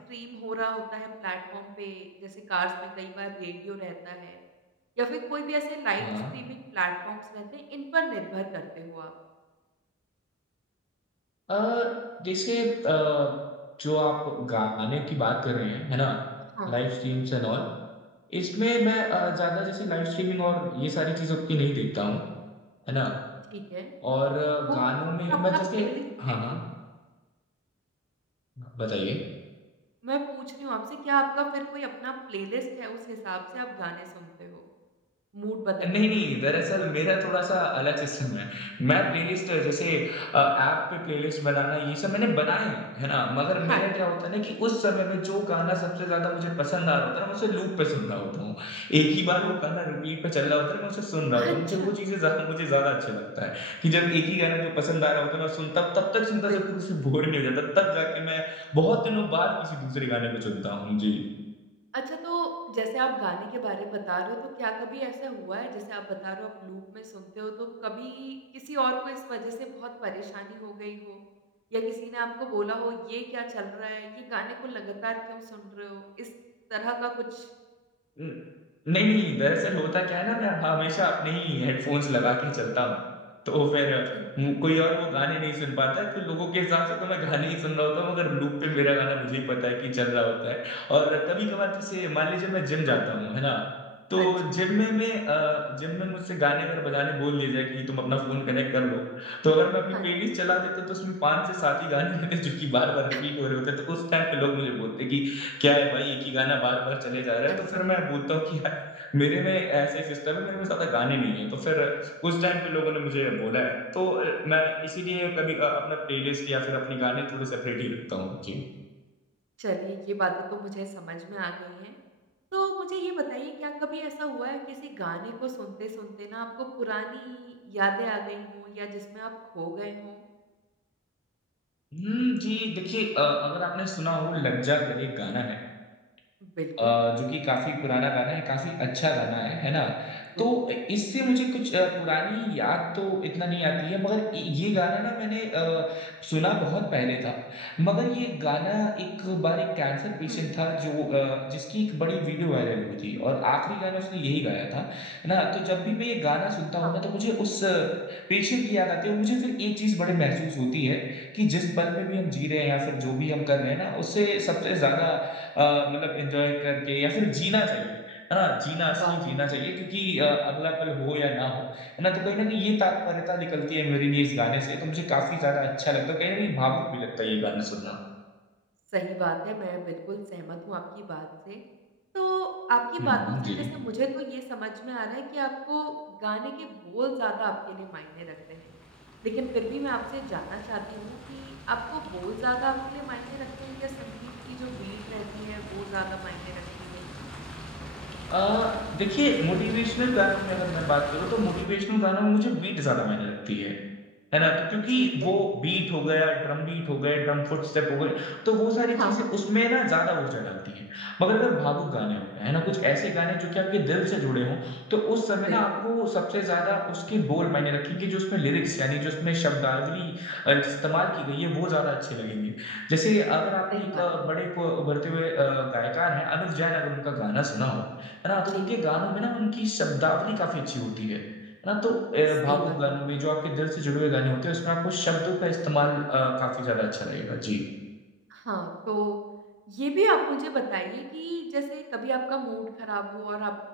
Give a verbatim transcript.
Stream हो रहा होता है प्लेटफ़ॉर्म पे, जैसे कार्स में कई बार रेडियो रहता है या फिर कोई भी ऐसे लाइव हाँ। स्ट्रीमिंग प्लेटफ़ॉर्म्स रहते हैं, इन पर निर्भर करते हो आप? अ, जैसे अ, जो आप गाने की बात कर रहे हैं, है ना? हाँ। लाइव स्ट्रीम्स एंड ऑल, इसमें मैं अ, ज़्यादा जैसे लाइव स्ट्रीमिंग और ये सारी चीज़ों की नहीं देखता हूँ, है ना? ठीक है। और वो गानों में मैं अपना जैसे प्लेलिस्ट हाँ, है? हाँ, बताइए? मैं पूछ रही हूँ आपसे, क्या आपका फिर कोई अपना प्लेलिस्ट है, उस हिसाब से आप गाने सुनते हो, मूड नहीं, बदलने के नहीं, लिए? दरअसल मेरा थोड़ा-सा अलग सिस्टम है। मैं प्लेलिस्ट जैसे अ, ऐप पे प्लेलिस्ट बनाना ये सब मैंने बनाए हैं, है ना? मगर हाँ मेरा क्या जी। होता है ना कि उस समय में जो गाना सबसे ज़्यादा मुझे पसंद आ रहा होता है ना, मैं उसे लूप पे सुन रहा होता हूँ। एक ही बार वो गाना रिपीट पे चल रहा होता है ना, मैं उसे सुन रहा होता हूँ। मुझे वो अच्छा, चीज़ें ज़्यादा मुझे ज़्यादा अच्छा लगता है कि जब एक ही गाना जो पसंद आ रहा होता है ना, सुनता तब तक सुनता जब तक बिल्कुल। उसे बोर नहीं हो जाता, तब जाके मैं बहुत दिनों बाद किसी दूसरे गाने को चुनता हूँ। जी। अच्छा, तो जैसे आप गाने के बारे में बता रहे हो, तो क्या कभी ऐसा हुआ है, जैसे आप बता रहे हो आप लूप में सुनते हो, तो कभी किसी और को इस वज़ह से बहुत परेशानी हो गई हो? या किसी ने आपको बोला हो, "ये क्या चल रहा है? ये गाने को लगातार क्यों सुन रहे हो?" इस तरह का कुछ? उम, नहीं, नहीं, दरअसल होता क्या है ना, मैं हमेशा अपने ही हेडफ़ोन्स लगा के चलता हूँ। तो फिर ठीक है। उम, कोई और वो गाने नहीं सुन पाता है, तो लोगों के हिसाब से तो मैं गाने ही सुन रहा होता हूँ, मगर लूप पे मेरा गाना मुझे ही पता है कि चल रहा होता है। और कभी-कभार जैसे मान लीजिए मैं जिम जाता हूँ, है ना? तो अच्छा, जिम में मैं अ, जिम में मुझसे गाने अगर बजाने बोल दिया जाए कि तुम अपना फ़ोन कनेक्ट कर लो, तो अगर मैं अपनी हाँ जी। प्लेलिस्ट चला देता हूँ, तो उसमें पाँच से सात ही गाने रहते हैं, जो कि बार-बार रिपीट हो रहे होते हैं। तो उस टाइम पे लोग मुझे बोलते हैं कि क्या है भाई, एक ही गाना बार-बार चले जा रहा है, तो फिर मैं अच्छा, बोलता हूँ कि यार मेरे में ऐसा ही सिस्टम है, मेरे में ज़्यादा गाने नहीं है, तो फिर उस टाइम पे लोगों ने मुझे बोला है। तो अ, मैं इसीलिए कभी अ, अपना प्लेलिस्ट या फिर अपने गाने थोड़े सेपरेट ही रखता हूँ। जी। चलिए ये बातें तो मुझे समझ में आ गई हैं। तो मुझे ये बताइए, क्या कभी ऐसा हुआ है किसी गाने को सुनते-सुनते ना आपको पुरानी यादें आ गई हों या जिसमें आप खो गए हों? हुँ, जी, देखिए अ, अगर आपने सुना हो लग जा गले एक गाना है। बिल्कुल, अ, जो कि काफ़ी पुराना गाना है, काफ़ी अच्छा गाना है, है ना? तो अ, बिल्कुल। इससे मुझे कुछ अ, पुरानी याद तो इतना नहीं आती है, मगर इ ये गाना ना मैंने अ, सुना बहुत पहले था, मगर ये गाना एक बार एक कैंसर पेशेंट हुँ, था जो अ, जिसकी एक बड़ी वीडियो वायरल हुई थी और आखिरी गाना उसने यही गाया था, है ना? तो जब भी मैं ये गाना सुनता हूँ ना, हाँ, तो मुझे उस पेशेंट की याद आती है और मुझे फिर एक चीज़ बड़ी महसूस होती है कि जिस पल में भी हम जी रहे हैं या फिर जो भी हम कर रहे हैं ना, उससे सबसे ज़्यादा अ, मतलब एन्जॉय करके या फिर जीना चाहिए, है ना? जीना असली वाक़ई जीना में। चाहिए क्योंकि अ, अगला पल हो या ना हो, है ना? तो कहीं न कहीं ये तात्पर्यता निकलती है मेरे लिए इस गाने से, तो मुझे काफ़ी ज़्यादा अच्छा लगता है, कहीं न कहीं भावुक भी लगता है ये गाना सुनना। सही बात है, मैं बिल्कुल सहमत हूँ आपकी बात से। तो आपकी हुँ, बातों हुँ, से जी। जैसे मुझे तो ये समझ में आ रहा है कि आपको गाने के बोल ज़्यादा आपके लिए मायने रखते हैं। लेकिन फिर भी मैं आपसे जानना चाहती हूँ कि आपको बोल ज़्यादा आपके लिए मायने रखते हैं या संगीत की जो बीट रहती है वो ज़्यादा मायने रखती है? अ, देखिए मोटिवेशनल गानों में अगर मैं बात करूँ तो मोटिवेशनल गानों में मुझे बीट ज़्यादा मायने रखती है। है ना? तो क्योंकि ठीक है। वो बीट हो गया, ड्रम बीट हो गए, ड्रम फुटस्टेप हो गए, तो वो सारी चीज़ें हाँ, उसमें ना ज़्यादा ऊर्जा डालती हैं। मगर अगर भावुक गाने हो गए, है ना? कुछ ऐसे गाने जो कि आपके दिल से जुड़े हों, तो उस समय ना बिल्कुल। आपको सबसे ज़्यादा उसके बोल मायने रखेंगे, जो उसमें लिरिक्स यानी जो उसमें शब्दावली अ, इस्तेमाल की गई है, वो ज़्यादा अच्छे लगेंगे। जैसे अगर आपने सही एक बात अ, है। बड़े को उभरते हुए अ, गायकार हैं, अनुव जैन अगर उनका गाना सुना हो, है ना? तो जी, उनके गानों में ना उनकी शब्दावली काफ़ी अच्छी होती है। है ना? तो अ, सही भावुक बात है। गानों में जो आपके दिल से जुड़े हुए गाने होते हैं, उसमें आपको शब्दों का इस्तेमाल अ, काफ़ी ज़्यादा अच्छा लगेगा। जी। हाँ, तो ये भी आप मुझे बताइए कि जैसे कभी आपका मूड ख़राब हो और आप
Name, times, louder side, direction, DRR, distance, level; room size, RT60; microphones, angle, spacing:
voice 1, 0.1-4.4 5.0-9.1 16.6-16.8 23.5-23.9 24.7-24.8 25.3-26.0 30.0-34.6 35.3-36.0 43.6-44.1 49.4-49.5 51.3-51.5 51.8-51.9 56.5-56.6 61.9-68.4 68.7-71.2 71.7-76.3 76.7-77.5 84.1-84.5 88.7-88.8 92.9-93.0 94.2-94.3 99.9-100.1 103.1-103.2 107.5-108.0 119.6-121.9 122.5-130.2 136.4-136.9 140.3-140.4 150.2-150.5 156.8-157.0 168.9-169.6 178.9-181.6 182.1-188.7 189.2-197.1 205.0-205.3 209.0-209.2 215.5-215.6 223.7-224.3 228.5-228.7 232.5-233.2 238.3-239.2 239.7-243.6, right 3 dB, 65° right, 7 dB, 0.7 m, -32 dB
voice 2, 6.0-6.3 11.5-11.9 12.2-13.4 13.8-16.2 16.7-17.7 18.3-22.2 22.9-23.2 24.0-25.9 26.2-26.6 28.6-29.2 35.8-61.2 78.2-78.3 78.9-83.0 83.5-84.1 84.4-93.6 94.1-118.6 131.9-135.5 136.8-178.0 183.0-183.7 198.3-203.8 204.3-237.7, left 1 dB, 30° left, 3 dB, 1.0 m, -26 dB
sound 1, 188.0-201.6, equal, 5° left, 0.8 m, -42 dB
7.5 x 6.1 x 5.4 m, 1.2 s
head